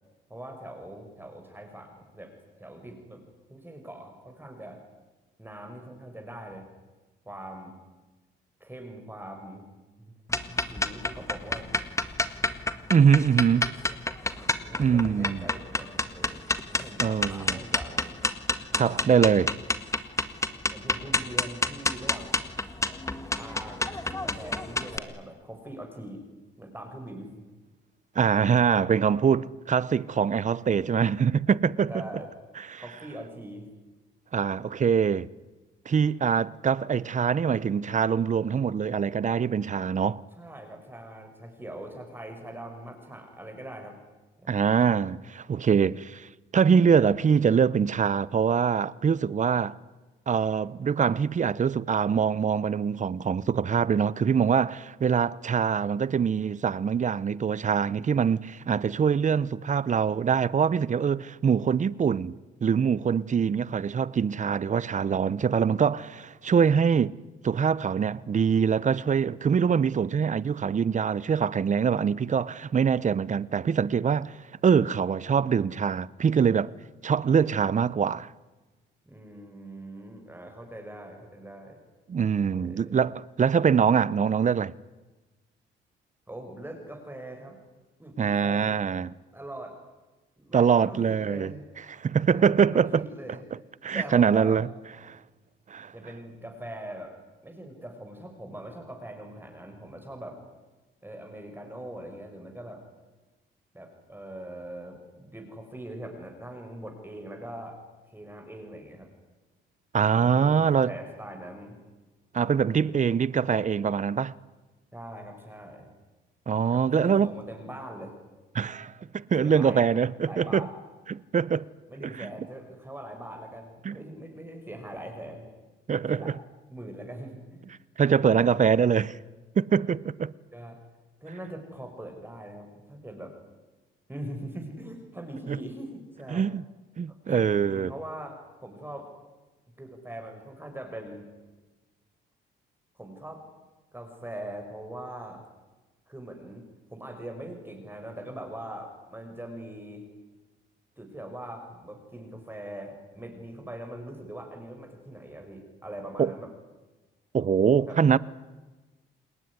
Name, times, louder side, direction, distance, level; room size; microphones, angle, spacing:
voice 1, 0.3-2.3 2.6-3.2 3.5-4.8 5.4-6.7 7.3-7.8 8.6-9.7 10.0-10.1 10.7-11.7 14.2-18.2 18.7-19.5 20.7-22.5 23.3-24.0 24.2-26.2 26.6-27.4 31.9-32.3 32.8-33.7 40.4-44.0 44.4-44.6 79.1-81.8 82.6-83.0 86.3-87.6 88.0-88.8 89.3-89.8 90.4-91.7 92.3-93.4 93.9-94.6 95.9-97.1 97.4-100.4 101.0-102.8 103.7-107.8 108.1-109.1 110.0-111.8 114.9-115.9 116.7-118.1 119.4-119.9 120.2-120.7 121.9-125.5 126.1-126.4 126.7-127.8 130.5-130.8 131.2-133.3 134.1-136.5 137.1-139.1 139.8-141.2 143.0-143.4 143.9-145.4 146.1-146.6 146.9-150.0 151.0-156.5 157.9-158.0, right 1 dB, 10° right, 5.6 m, -42 dB
sound 1, 10.3-25.0, left 2 dB, 15° left, 1.8 m, -29 dB
voice 2, 12.9-13.7 14.8-15.5 17.0-17.6 18.8-19.5 28.1-32.0 32.7-32.8 34.3-35.3 35.9-40.2 44.5-49.8 50.3-62.4 62.6-67.1 67.4-74.4 74.6-76.7 77.0-78.3 82.1-84.7 88.2-89.1 90.5-91.5 91.9-93.0 93.8-94.7 95.0-95.2 95.7-95.9 109.9-110.9 112.3-114.3 116.5-117.3 118.5-120.7 121.1-121.7 122.0-122.3 123.8-124.0 125.9-126.3 128.0-129.2 129.6-130.3 135.5-135.6 136.3-136.6 137.0-137.9 156.2-156.3 157.3-158.2, right 7 dB, 40° right, 0.9 m, -24 dB
29.5 x 20.0 x 9.7 m
cardioid pair, 90°, 20 cm